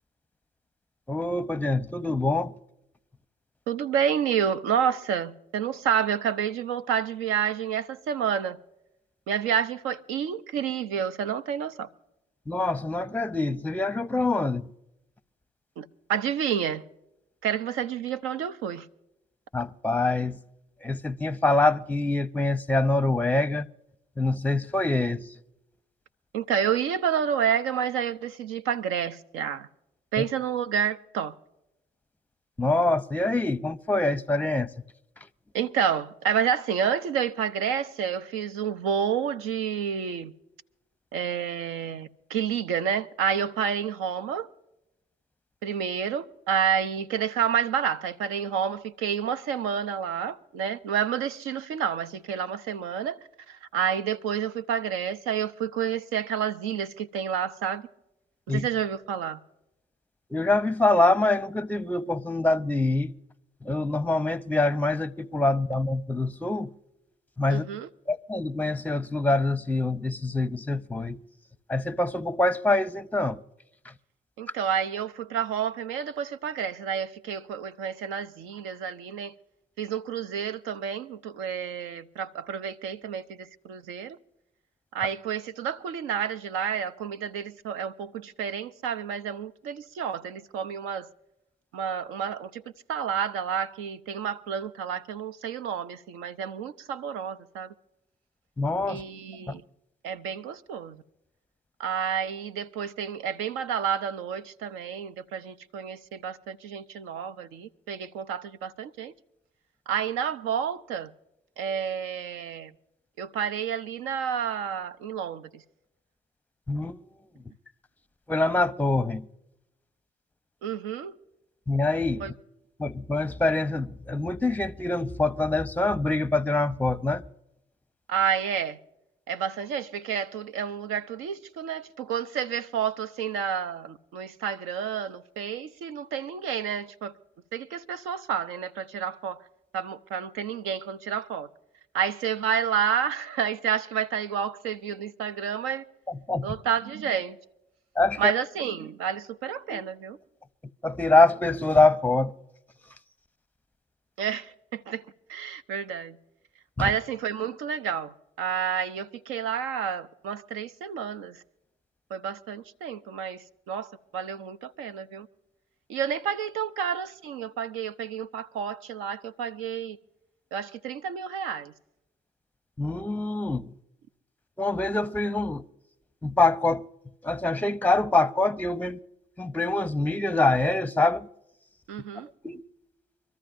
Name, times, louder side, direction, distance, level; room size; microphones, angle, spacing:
voice 1, 1.1-2.5 12.5-14.7 19.5-20.4 20.8-23.7 24.2-25.3 30.2-30.3 32.6-34.7 58.5-58.7 60.3-63.1 63.6-66.7 67.4-67.6 68.1-71.2 71.7-73.4 73.8-73.9 98.6-99.0 99.5-99.6 116.7-117.0 118.3-119.3 121.7-122.3 122.8-127.2 146.1-146.5 148.0-148.3 149.7-149.8 150.8-152.3 156.8-156.9 172.8-173.7 174.6-175.6 176.2-176.8 177.2-179.0 179.4-181.3 182.4-182.6, left 2 dB, 5° left, 0.7 m, -25 dB
voice 2, 3.7-8.6 9.3-11.9 15.8-16.8 17.4-18.9 26.3-29.7 30.1-31.3 35.5-40.3 41.1-44.5 45.6-53.2 53.5-57.8 58.5-59.4 67.5-67.9 74.4-79.3 79.8-84.2 84.9-91.1 91.7-92.6 92.9-97.7 98.9-99.6 100.0-101.0 101.8-109.1 109.9-111.1 111.6-112.7 113.2-115.6 120.6-121.2 122.2-122.3 128.1-128.8 129.3-137.1 137.5-139.4 139.7-141.5 141.9-145.8 146.4-147.4 148.2-150.2 154.2-155.0 155.3-156.2 156.8-161.4 162.1-165.3 165.9-170.0 170.5-171.7 181.9-182.3, right 8 dB, 75° right, 0.7 m, -29 dB
25.0 x 13.5 x 2.6 m
hypercardioid pair, 55°, 21 cm